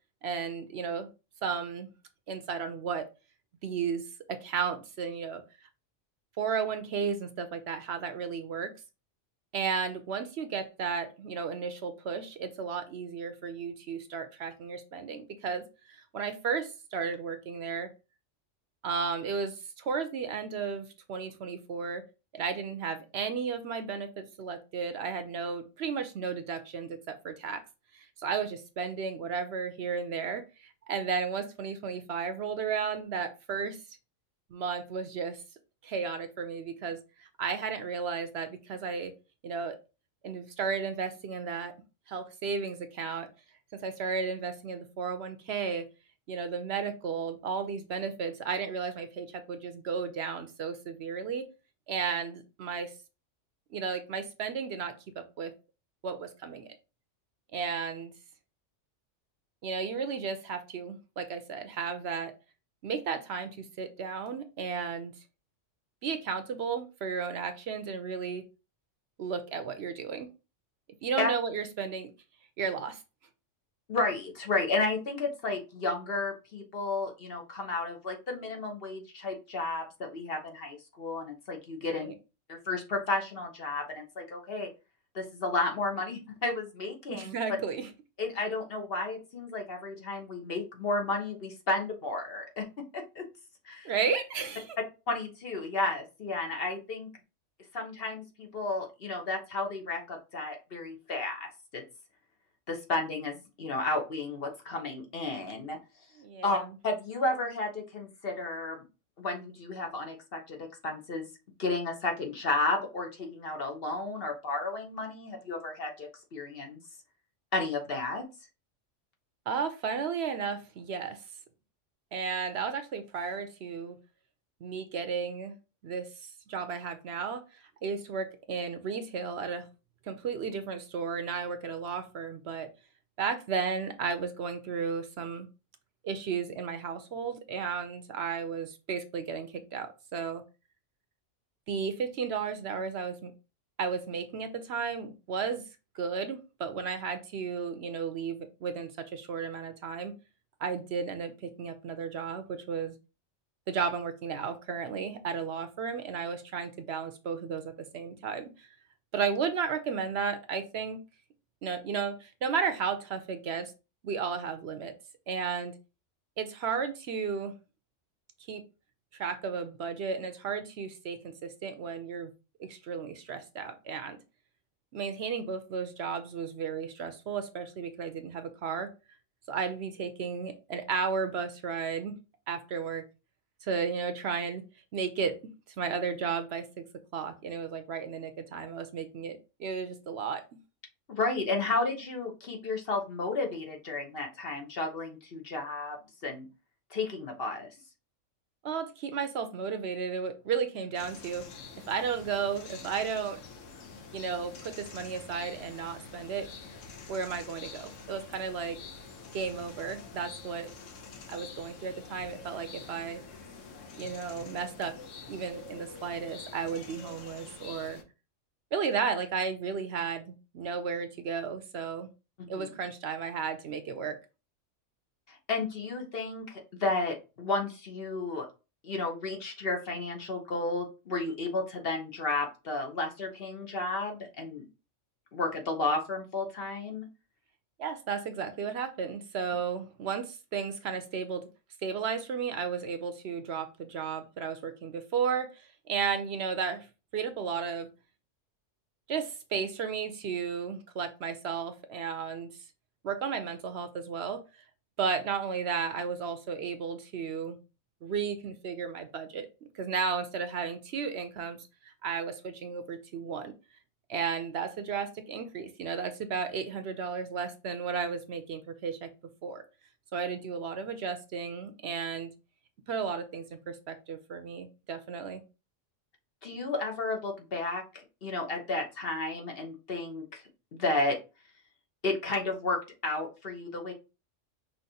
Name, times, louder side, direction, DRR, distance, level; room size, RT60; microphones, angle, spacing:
voice 1, 0.2-1.1 1.4-1.9 2.3-3.1 3.6-4.0 4.3-5.4 6.4-8.7 9.5-17.9 18.8-22.0 22.3-27.6 27.9-33.8 34.5-35.4 35.8-39.1 39.4-39.8 40.2-41.7 42.1-43.3 43.8-45.9 46.3-51.5 51.9-52.9 53.7-55.5 56.0-56.7 57.5-58.1 59.6-62.3 62.8-65.1 66.0-68.4 69.2-70.3 71.0-72.1 72.6-73.0 81.9-82.1 87.1-87.9 93.8-94.8 106.2-106.7 119.5-121.2 122.1-124.0 124.6-125.5 125.8-126.1 126.5-127.4 127.8-129.7 130.1-132.7 133.2-135.5 136.0-140.4 141.7-143.3 143.8-145.6 145.9-150.1 150.6-152.9 153.7-158.7 159.1-161.0 161.6-163.7 164.0-164.9 165.3-165.7 166.4-167.5 168.5-168.6 169.2-172.3 172.6-174.2 174.9-178.9 179.5-182.1 182.5-183.0 183.6-184.6 184.9-185.3 185.8-186.8 187.1-190.4 198.6-201.5 201.9-203.4 204.1-206.5 207.1-208.8 209.3-210.7 211.3-213.2 213.9-214.9 215.3-218.0 218.7-222.1 222.5-224.2 237.8-241.5 241.8-246.9 247.1-247.9 249.1-252.5 253.0-254.4 255.0-257.6 258.0-259.5 259.7-261.6 261.8-263.5 264.1-269.1 269.4-269.6 270.1-272.3 272.9-275.4, right 6 dB, 65° right, 9 dB, 0.8 m, -34 dB
voice 2, 73.9-82.1 82.5-84.7 85.1-87.3 88.2-92.7 92.9-93.2 93.6-93.9 95.1-97.1 97.7-101.8 102.7-105.8 106.4-106.6 106.8-108.8 109.2-111.3 111.6-116.8 117.5-118.2 191.1-196.0 196.2-196.5 196.9-197.7 222.6-222.7 225.3-228.5 228.8-234.6 235.3-237.1 276.4-280.4 280.7-281.2 282.0-283.9, left 3 dB, 50° left, 3 dB, 1.2 m, -32 dB
sound 1, 201.0-218.0, left 4 dB, 85° left, 1.2 m, -47 dB
5.6 x 2.9 x 2.8 m, 0.29 s
omnidirectional pair, 1.3 m